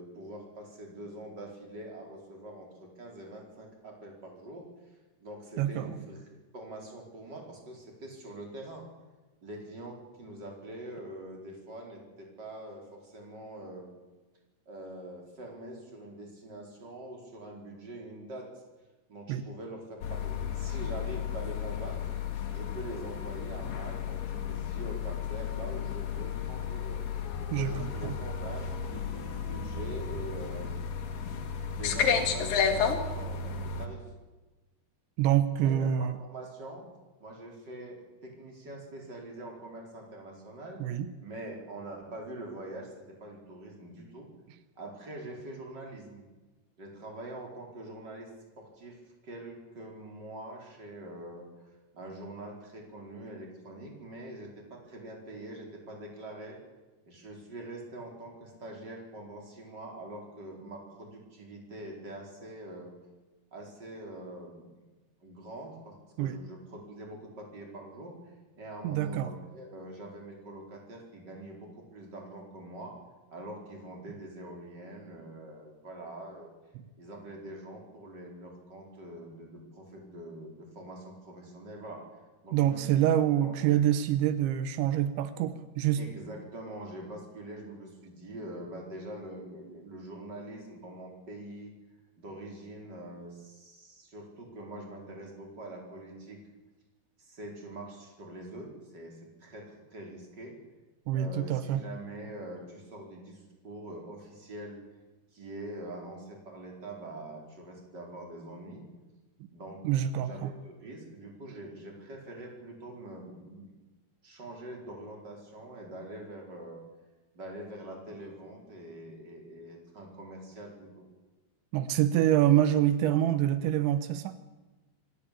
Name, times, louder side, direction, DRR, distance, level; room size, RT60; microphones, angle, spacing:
voice 1, 0.0-4.6 5.2-8.8 9.4-13.9 14.7-18.5 19.1-22.1 22.5-27.0 27.4-30.8 31.6-34.0 35.6-35.9 36.2-36.9 37.2-40.8 41.2-44.3 44.8-46.3 46.8-48.3 48.6-49.0 49.2-51.4 51.9-56.6 57.1-62.9 63.5-64.7 65.2-68.1 68.6-72.9 73.3-76.5 77.0-82.0 82.4-83.0 83.4-83.8 86.0-91.7 92.2-96.4 97.2-100.5 101.1-104.8 105.3-108.9 109.5-109.8 110.2-113.7 114.2-116.8 117.3-121.1, right 1 dB, 25° right, 0 dB, 4.7 m, -44 dB
voice 2, 5.6-6.0 19.3-19.5 27.5-28.2 35.2-36.1 40.8-41.1 66.2-66.4 68.8-69.4 82.5-86.0 101.1-101.8 109.8-110.5 121.7-124.4, right 11 dB, 85° right, 12 dB, 3.2 m, -26 dB
sound 1, 20.0-33.9, left 6 dB, 60° left, 3.0 m, -33 dB
25.5 x 13.0 x 8.5 m, 1.2 s
omnidirectional pair, 5.2 m